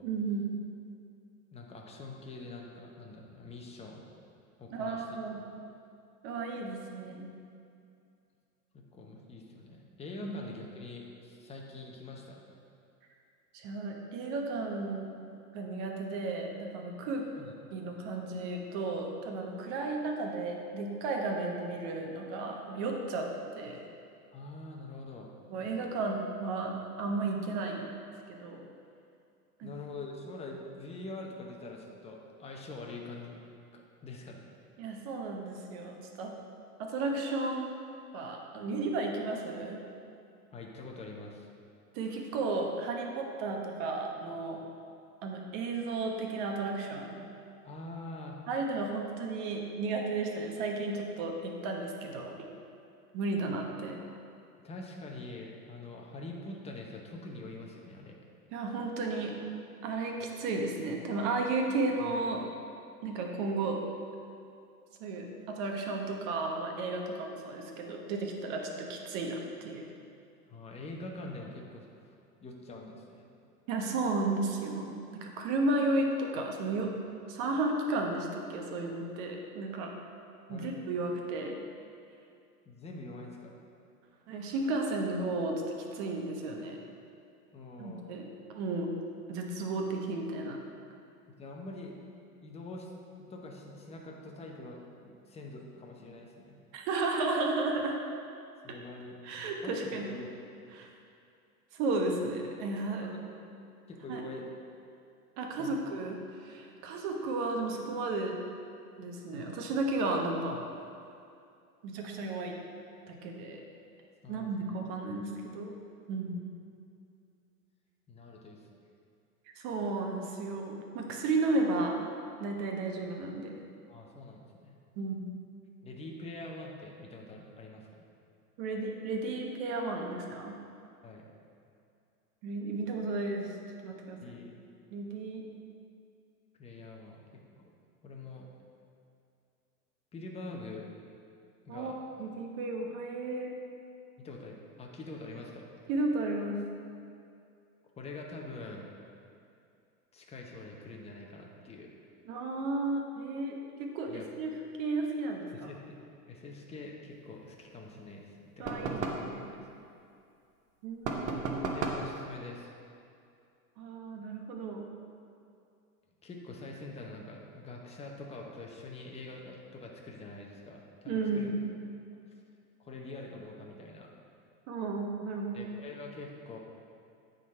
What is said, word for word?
うんうん。なんかアクション系でなんか、なんだろうな、ミッションをこなしていくあみたいな。あ、ああ、いいですね。結構いいですよね。映画館で逆に最近行きました？じゃあ、映画館が苦手で、なんかあの空そうなんだ。気の感じと、多分あの暗い中ででっかい画面で見るのが酔っちゃって、ああ、なるほど。もう映画館はあんま行けないんですけど、なるほど。将来 ブイアール とか出たらちょっと相性悪い感じかですかね。いや、そうなんですよ。ちょっとアトラクションは、あのユニバ行きますあ、行ったことあります。で、結構、ハリー・ポッターとかの、あの、映像的なアトラクション。あああいうのが本当に苦手でしたね。最近ちょっと行ったんですけど、無理だなって。あ、確かに、あの、ハリー・ポッターのやつは特に酔いますよね、あれ。いや、本当に、あれきついですね。多分、ああいう系の、なんか今後、そういうアトラクションとか、まあ、映画とかもそうですけど、出てきたらちょっときついなっていう。ああ、映画館でも結構酔っちゃうんですね。いや、そうなんですよ。なんか車酔いとか、そのよ、三半規管でしたっけそういうのって。なんか、はい。全部弱くて、全部弱いんですか？はい新幹線でもちょっときついんですよね。うん。なんで、もう、絶望的みたいな。じゃあ、あんまり移動しとかし、しなかったタイプの先祖かもしれないですね。それなりに。入った確かに。ことあります？そうですね。いや、家族結構はい。弱いあ、家家族。族家族はでもそこまでですね。私だけがなんか、めちゃくちゃ弱いだけで、そうなんですね。なんでかわかんないんですけど。うん。なるといいですね。そうなんですよ。まあ、薬飲めば大体大丈夫なんで。ああ、そうなんですね。うん。レディープレイヤーワンって見たことあり、ありますか？レディ、レディープレイヤーワンですか？はい。レディ見たことないです。ちょっと待ってください。レディーレディー、プレイヤーワン結構。これも、ビルバーグが、あ、レディープレイヤー、はい。見たことあり、あ、聞いたことありますか？聞いたことあります。これが多分、近い将来来るんじゃないかなっていう。あー、えー、結構 いや、エスエフ 系が好きなんですか？ エスエフ、エスエフ 系結構好きかもしれないです。てか、あ、いいな。全部好きです。うん。これはおすすめです。あー、なるほど。結構最先端のなんか学者とかと一緒に映画とか作るじゃないですか。多分作る。うん。これリアルかどうかみたいな。あー、なるほで、こど。れが結構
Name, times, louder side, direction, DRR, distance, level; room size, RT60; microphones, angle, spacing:
voice 1, 0.0-0.5 4.7-5.4 6.2-7.3 10.2-10.3 13.5-15.2 15.5-17.2 17.7-23.3 23.5-23.8 25.5-27.9 28.3-28.6 29.6-29.7 34.8-36.3 36.8-37.7 38.1-39.8 41.9-44.6 45.2-47.2 48.5-52.5 53.1-54.0 58.5-59.3 59.8-62.4 63.0-63.8 65.0-69.8 73.7-76.9 77.3-79.9 80.5-81.6 84.3-85.6 85.9-86.8 87.8-88.9 89.3-90.6 96.7-98.0 99.2-100.1 100.7-100.9 101.7-103.1 104.1-104.2 105.4-108.4 109.0-110.6 111.8-112.6 113.1-113.6 114.3-115.7 116.1-116.4 119.6-121.9 122.4-123.6 125.0-125.3 128.6-130.6 132.4-133.5 133.8-134.4 134.9-135.5 141.7-141.9 142.2-143.5 145.9-146.6 152.2-155.7 158.6-159.5 160.8-161.7 163.8-164.9 171.1-171.6 174.7-175.6, right 3 dB, 45° right, 2 dB, 1.1 m, -33 dB
voice 2, 1.5-4.0 4.6-5.0 8.7-12.4 17.3-17.5 24.3-25.3 29.6-33.4 33.7-34.4 40.5-41.5 47.6-48.4 54.6-58.2 70.5-72.1 72.4-73.3 80.5-80.8 82.7-83.5 87.5-88.1 91.4-92.0 92.4-92.9 93.2-96.6 98.6-99.1 99.6-100.3 103.0-103.5 103.9-104.5 105.6-106.0 114.2-114.7 118.1-118.6 123.9-124.8 125.8-128.0 131.0-131.3 134.2-134.5 136.6-137.2 137.6-137.7 138.0-138.5 140.1-140.9 141.7-142.0 144.2-145.7 148.0-148.9 150.1-151.9 154.1-154.3 155.5-156.0 156.3-159.1 159.5-159.7 161.7-162.7 166.2-171.5 172.8-174.1 175.5-176.6, left 2 dB, 15° left, 0 dB, 0.8 m, -45 dB
toc-toc, 158.6-159.3 161.0-162.1, right 4 dB, 20° right, 0.3 m, -34 dB
9.2 x 4.0 x 4.4 m, 2.5 s
hypercardioid pair, 110°, 46 cm